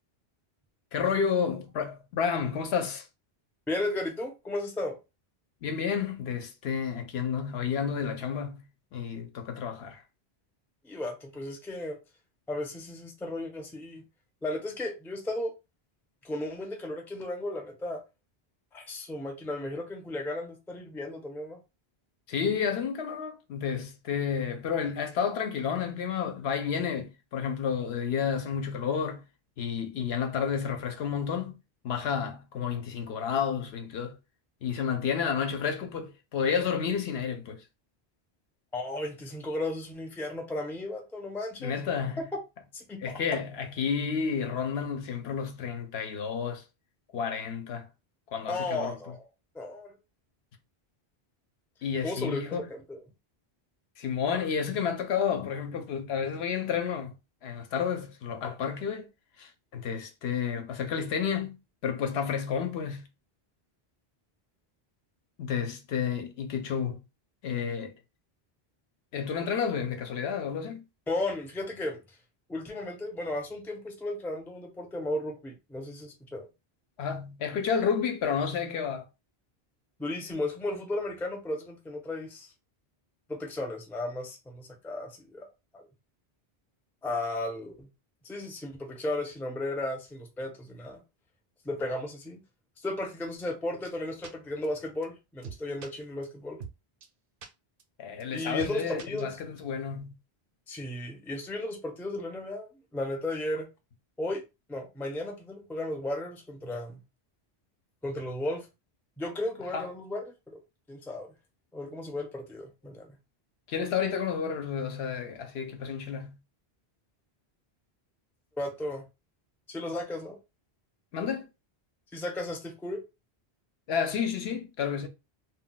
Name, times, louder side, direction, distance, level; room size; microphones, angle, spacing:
voice 1, 0.9-3.0 5.6-8.6 8.9-10.0 22.3-29.2 29.6-31.5 31.8-34.2 34.6-37.6 41.6-42.2 43.0-46.6 47.1-47.9 48.3-48.9 51.8-52.7 54.0-57.1 57.4-59.1 59.4-63.0 65.4-67.0 67.4-67.9 69.1-70.8 77.0-79.1 98.0-100.1 109.7-109.9 113.7-116.4 121.1-121.5 123.9-125.1, left 7 dB, 75° left, 0.8 m, -31 dB
voice 2, 3.7-5.0 10.8-12.0 12.5-14.0 14.4-15.5 16.2-18.0 18.7-21.6 38.7-41.8 42.3-42.4 42.7-43.1 48.5-49.3 49.5-50.0 52.0-53.0 71.1-72.0 72.5-76.5 80.0-82.5 83.3-85.5 85.7-85.8 87.0-87.9 88.2-91.0 91.6-92.4 92.8-96.6 98.3-99.3 100.7-103.7 104.2-104.4 104.7-107.0 108.0-108.7 109.2-110.6 110.9-111.3 111.7-113.2 118.6-119.0 119.7-120.4 122.1-123.0, left 1 dB, 5° left, 0.4 m, -35 dB
sound 1, 93.8-93.9 94.2-94.3 94.6-94.7 95.0-95.1 95.4-95.9 96.2-96.3 96.6-96.7 97.0-97.1 97.4-97.5 97.8-97.9 98.2-98.3 98.6-98.7 99.0-99.6, right 6 dB, 65° right, 0.7 m, -42 dB
2.2 x 2.1 x 3.8 m
omnidirectional pair, 1.1 m